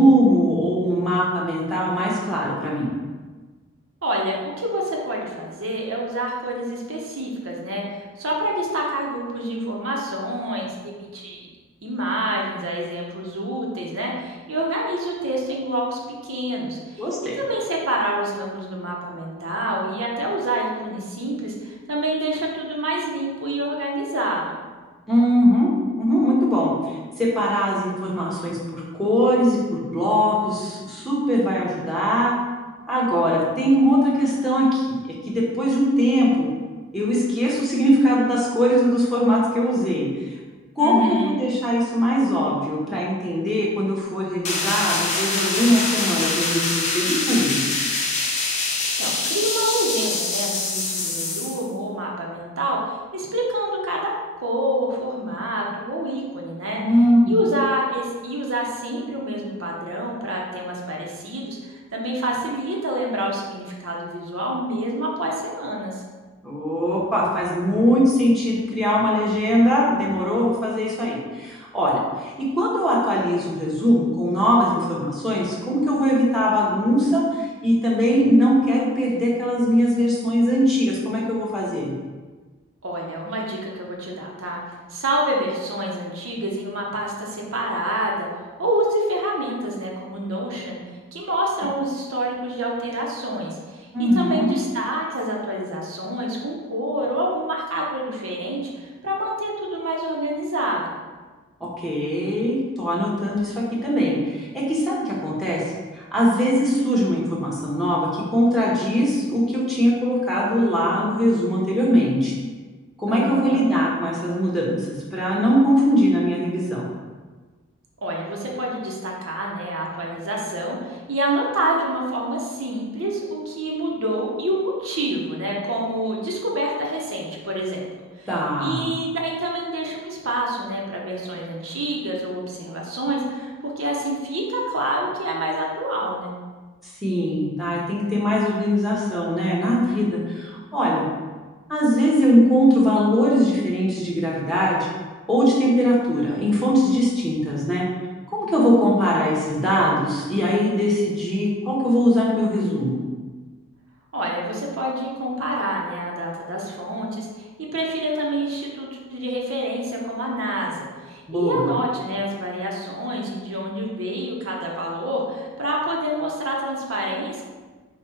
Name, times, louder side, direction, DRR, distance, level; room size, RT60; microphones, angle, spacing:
voice 1, 0.0-2.9 17.0-17.4 25.1-26.7 27.2-32.3 32.9-36.5 36.9-40.1 40.8-47.6 56.8-57.3 66.4-81.9 93.9-94.5 101.8-105.6 105.9-112.3 113.0-116.9 128.3-128.9 136.8-141.0 141.7-144.9 145.3-147.9 148.3-153.0 161.3-161.7, equal, ahead, -6 dB, 1.1 m, -21 dB
voice 2, 4.0-11.5 11.8-17.0 17.4-24.6 40.8-41.4 49.0-54.1 54.4-56.8 57.3-66.0 82.8-84.6 84.9-90.8 91.1-100.8 113.1-113.6 118.0-127.8 128.2-128.3 128.6-136.3 154.1-167.4, right 1 dB, 85° right, -1 dB, 0.9 m, -27 dB
sound 1, 44.4-51.6, left 3 dB, 35° left, 0.6 m, -24 dB
5.3 x 2.4 x 4.3 m, 1.3 s
head